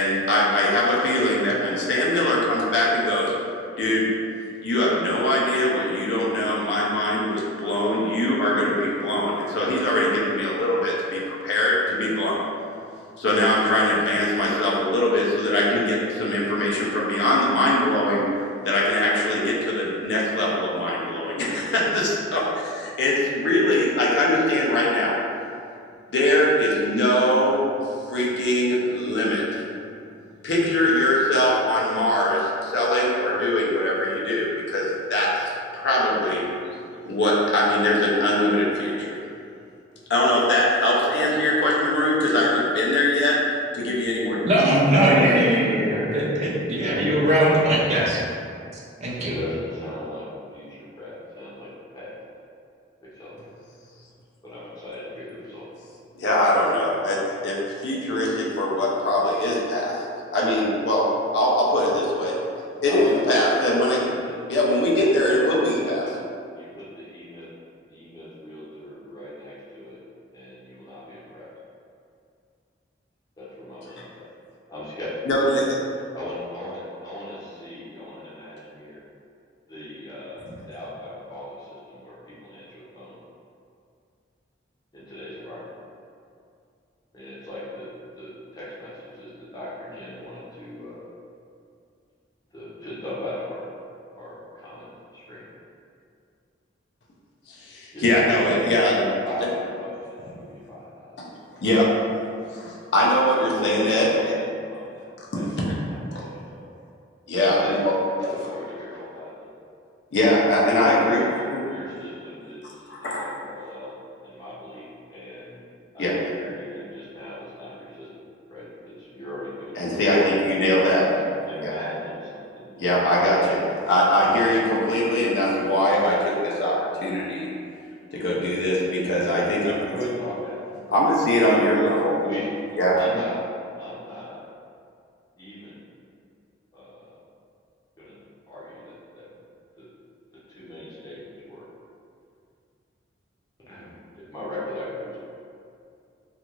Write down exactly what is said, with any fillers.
And I, I have a feeling that when Stan Miller comes back and goes, dude, you have no idea what you don't know, my mind was blown, you are going to be blown. And so he's already given me a little bit to be prepared to be blown. So now I'm trying to advance myself a little bit so that I can get some information from beyond the mind blowing that I can actually get to the next level of mind blowing. So it's really, I understand right now, there is no freaking limit. Picture yourself on Mars selling or doing whatever you do, because that's probably what, I mean, there's an unlimited future. I don't know if that helps answer your question, Maru, because I haven't been there yet to give you any more. No, no, yeah, yeah, yeah, you were around the point, yes. Thank you. Yeah, I don't know. And, and futuristic for what probably is past. I mean, well, I'll, I'll put it this way. It is past, and when it, yeah, when we get there, it will be past. You put the even, even realtor right next to it, and you will not be impressed. That's what I'm I'm skeptical. No, I want, I want, I want to see, I want to imagine here the, uh, the outbound call system where people answer the phone in today's environment. And it's like the, the text messages that Doctor Jen wanted to, uh, to, to dump out of our, our common stream. Yeah, no, yeah. Yeah. I know what you're saying, Ed. Yeah. Yeah, and I agree. Yeah. And see, I think you nailed that. Yeah, yeah, I got you. I, I hear you completely, and that's why I took this opportunity to go do this, because I think I'm, I'm gonna see it on your level. Yeah.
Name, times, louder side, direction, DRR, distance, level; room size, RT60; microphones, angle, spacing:
voice 1, 0.0-3.3 3.8-4.1 4.6-12.4 13.2-18.3 18.6-25.1 26.1-27.6 28.1-29.6 30.4-36.5 37.0-39.2 40.1-43.3 43.7-44.8 56.2-57.2 57.4-60.0 60.3-62.3 62.8-64.0 64.5-66.1 75.3-75.8 97.6-98.9 99.4-99.5 101.2-101.3 101.6-101.9 102.5-104.3 105.6-105.7 106.1-106.3 107.3-107.9 110.1-111.2 111.5-111.6 112.9-113.2 116.0-116.1 119.8-121.0 121.6-121.7 122.8-126.8 127.0-127.5 128.1-129.9 130.9-132.1 132.8-133.0, left 1 dB, 75° left, -4 dB, 0.5 m, -22 dB
voice 2, 44.4-48.2 49.0-49.3, right 1 dB, 40° right, -4 dB, 0.4 m, -20 dB
voice 3, 49.3-50.2 50.5-52.2 53.1-53.5 54.4-55.7 62.8-64.4 64.9-66.1 66.5-67.5 67.9-70.0 70.3-71.5 73.4-74.3 74.7-75.6 76.1-79.0 79.7-83.2 84.9-85.8 87.1-91.0 92.5-93.6 94.1-94.9 95.1-95.5 97.9-98.6 98.9-101.7 103.8-106.7 107.4-107.9 108.2-109.5 110.9-113.9 114.2-115.7 115.9-118.1 118.5-119.8 120.9-122.9 129.9-130.6 131.2-131.3 131.9-133.4 133.8-134.4 135.4-135.8 136.7-137.2 138.0-138.2 138.5-139.3 139.8-139.9 140.3-141.6 143.7-145.2, left 1 dB, 20° left, -9 dB, 0.7 m, -37 dB
2.4 x 2.4 x 2.9 m, 2.4 s
head